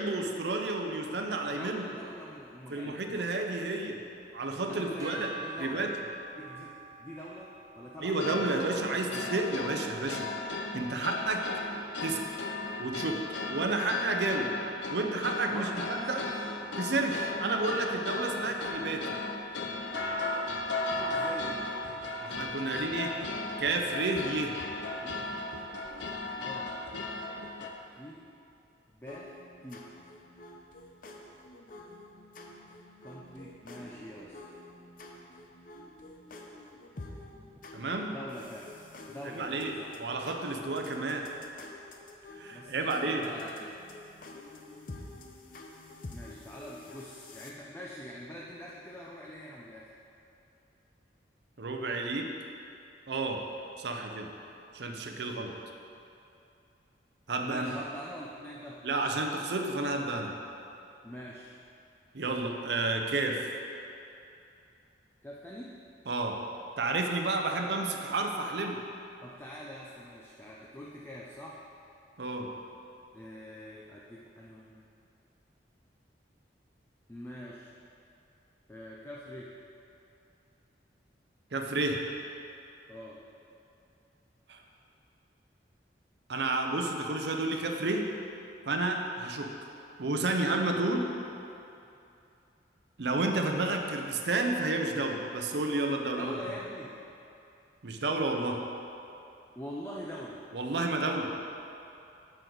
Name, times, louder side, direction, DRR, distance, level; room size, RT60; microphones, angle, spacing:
voice 1, 0.0-1.8 2.7-4.0 4.3-5.3 5.6-5.9 8.0-10.3 10.7-11.4 12.0-12.2 12.8-13.2 13.5-14.5 14.9-16.2 16.8-19.0 22.2-23.1 23.6-24.6 37.7-38.1 39.3-41.3 42.4-43.3 51.6-52.3 53.1-53.4 53.8-54.3 54.7-55.5 57.3-57.7 58.8-60.3 62.1-63.5 66.1-66.4 66.8-68.8 72.2-72.5 81.5-82.0 84.5-84.6 86.3-88.1 88.7-89.5 90.0-91.1 93.0-96.3 97.8-98.6 100.5-101.3, right 2 dB, 70° right, 3 dB, 0.7 m, -31 dB
voice 2, 1.5-3.3 4.7-5.9 6.4-7.5 7.7-9.2 15.5-16.5 18.1-19.2 20.9-21.7 25.0-25.4 26.4-26.7 27.9-28.3 28.9-29.3 29.6-29.9 33.0-34.4 37.3-37.5 38.0-38.7 39.1-39.9 42.5-43.8 46.1-49.9 57.4-58.9 61.0-61.5 65.2-65.8 69.2-71.6 73.1-74.9 77.1-77.7 78.7-79.5 82.9-83.2 96.1-97.0 99.6-100.4, equal, 10° left, -5 dB, 0.5 m, -44 dB
sound 1, 5.0-11.3, right 2 dB, 20° right, 1.0 m, -48 dB
sound 2, 8.2-27.7, left 2 dB, 90° left, 0.7 m, -36 dB
sound 3, 29.1-47.5, left 2 dB, 50° left, 0.7 m, -49 dB
9.1 x 6.5 x 3.9 m, 2.7 s
head